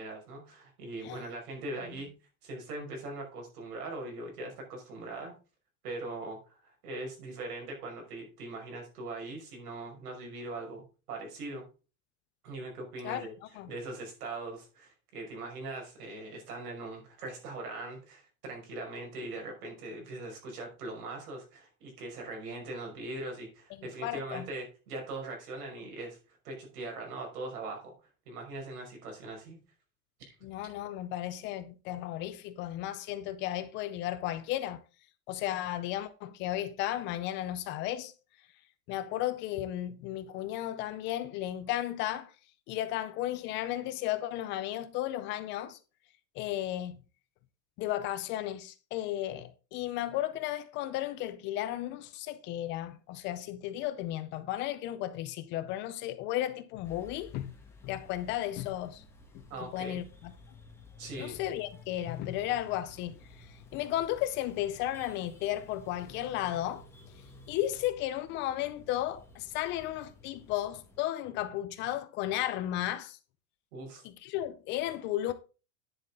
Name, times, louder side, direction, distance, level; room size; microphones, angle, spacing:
voice 1, 0.0-2.1 2.4-5.3 5.8-11.7 12.4-13.3 13.7-26.2 26.4-27.9 28.3-29.6 59.5-60.0 61.0-61.4 73.7-74.0, right 2 dB, 90° right, 5.6 m, -41 dB
voice 2, 23.8-24.5 30.4-34.8 35.3-38.1 38.9-42.3 42.7-45.8 46.4-47.0 47.8-57.5 57.8-59.0 59.7-60.3 61.2-63.2 63.7-66.8 67.5-73.2 74.0-75.3, left 13 dB, 25° left, 0.5 m, -34 dB
sound 1, 56.8-71.0, left 3 dB, 5° left, 1.6 m, -54 dB
10.0 x 7.5 x 3.7 m
supercardioid pair, 160°, 43 cm